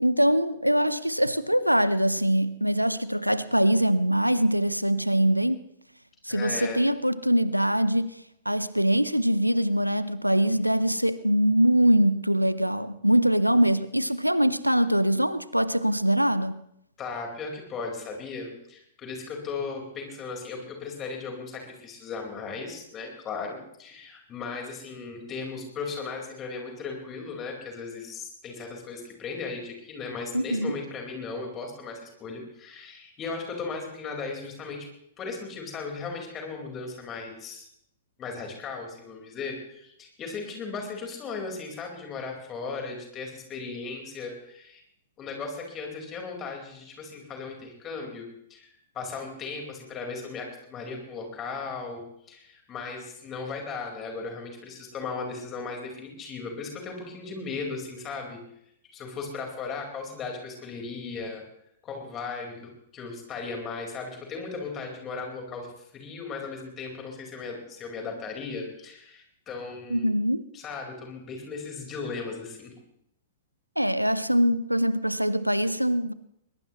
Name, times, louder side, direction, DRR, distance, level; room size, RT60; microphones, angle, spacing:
voice 1, 0.0-5.6 6.2-8.2 8.5-16.6 30.3-30.7 69.9-70.5 73.8-76.1, equal, 90° right, 16 dB, 0.7 m, -23 dB
voice 2, 6.3-6.8 17.0-34.9 35.2-37.7 38.2-44.8 45.2-58.4 58.9-61.4 61.8-65.7 65.9-70.1 70.5-72.7, left 4 dB, 25° left, 1 dB, 4.5 m, -37 dB
21.5 x 21.5 x 3.1 m, 0.74 s
figure-of-eight pair, 105°, 0 cm